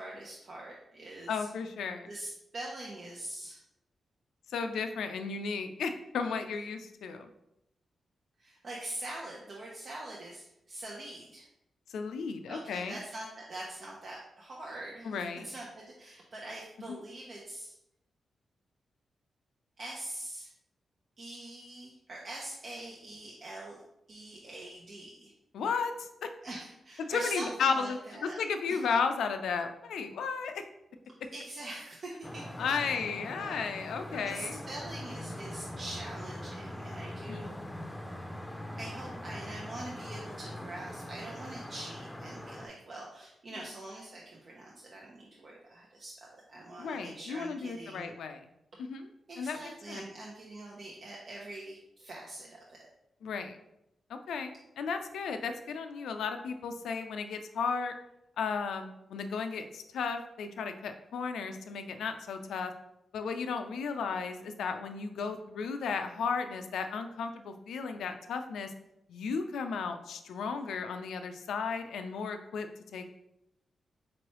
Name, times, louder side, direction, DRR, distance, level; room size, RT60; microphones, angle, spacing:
voice 1, 0.0-1.5 2.1-3.6 8.4-11.5 12.5-17.7 19.8-20.5 21.2-23.8 24.1-25.3 26.4-28.4 28.7-28.8 31.3-33.0 33.3-33.7 34.1-37.6 38.8-48.1 49.3-52.8, right 1 dB, 60° right, -3 dB, 0.7 m, -44 dB
voice 2, 1.3-2.1 4.5-7.3 11.9-13.0 15.0-15.5 16.9-17.0 25.5-26.3 27.1-30.6 32.6-34.6 37.3-37.4 46.8-48.5 48.8-49.1 49.4-50.0 53.2-53.6 54.1-57.9 58.4-62.7 63.1-68.7 69.1-72.7 72.9-73.0, left 5 dB, 85° left, 7 dB, 0.4 m, -34 dB
sound 1, 32.2-42.7, left 1 dB, 15° left, 0.6 m, -42 dB
4.5 x 3.0 x 3.0 m, 0.84 s
supercardioid pair, 45°, 0 cm